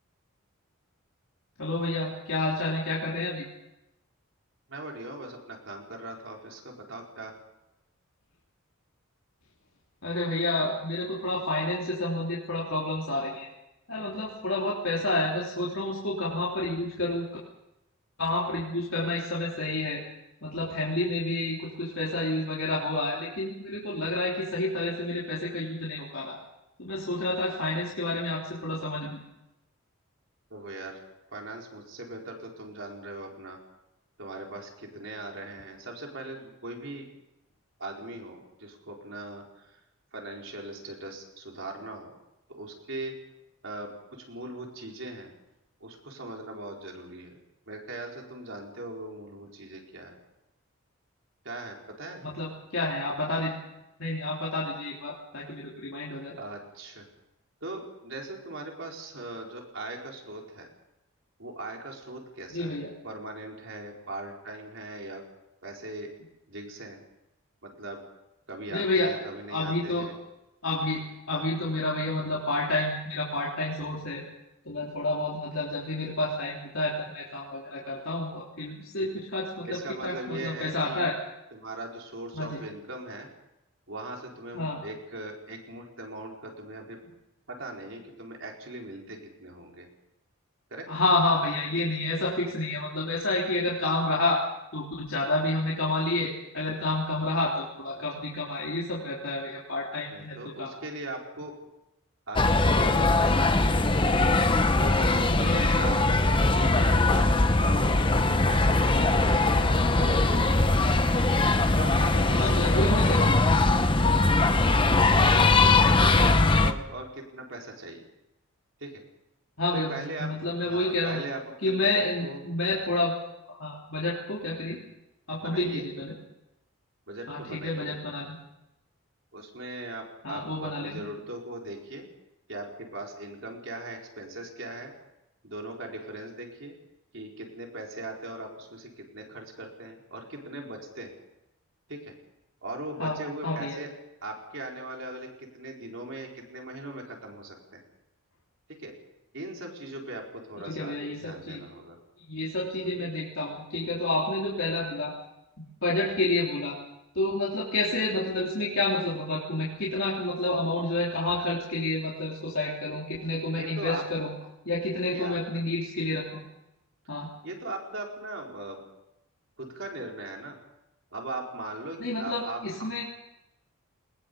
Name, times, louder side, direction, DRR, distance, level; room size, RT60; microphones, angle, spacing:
voice 1, 1.6-3.5 10.0-13.5 13.9-17.2 18.2-20.0 20.4-26.4 26.8-29.2 52.2-53.6 54.0-56.3 62.5-62.9 68.7-69.1 69.5-70.1 70.6-71.0 71.3-74.2 74.7-81.2 82.3-82.6 84.5-84.8 90.9-94.4 94.7-100.7 105.3-106.4 112.4-113.4 119.6-121.2 121.6-123.1 123.5-124.8 125.3-126.1 127.3-128.4 130.2-131.1 143.0-143.2 143.4-143.8 150.6-151.6 152.3-155.1 155.6-156.8 157.2-164.3 164.7-166.4 167.1-167.3 172.0-173.0, left 2 dB, 70° left, -5 dB, 3.5 m, -29 dB
voice 2, 4.7-7.4 30.5-31.0 31.3-33.6 34.2-37.1 37.8-39.7 40.1-42.1 42.5-43.1 43.6-43.9 44.2-45.3 45.8-47.4 47.7-50.2 51.4-52.3 56.4-57.1 57.6-60.7 61.4-65.2 65.6-66.1 66.5-67.0 67.6-68.0 68.5-70.1 71.3-71.4 79.0-79.1 79.7-81.0 81.5-83.3 83.9-87.0 87.5-89.9 90.7-90.9 100.1-101.5 102.3-103.5 104.0-104.3 104.8-106.0 106.3-111.0 111.8-113.2 114.4-114.7 115.1-118.0 118.8-119.0 119.7-120.3 120.6-122.4 125.4-125.8 127.1-128.0 129.3-132.1 132.5-134.9 135.4-136.7 137.1-141.1 141.9-142.1 142.6-143.9 144.2-147.8 148.7-148.9 149.3-152.0 152.8-153.1 163.6-164.0 165.1-165.4 167.4-168.8 169.6-170.6 171.1-173.0, right 2 dB, 65° right, 0 dB, 4.7 m, -39 dB
sound 1, 102.4-116.7, left 2 dB, 25° left, 0.9 m, -21 dB
21.0 x 20.5 x 6.9 m, 0.91 s
head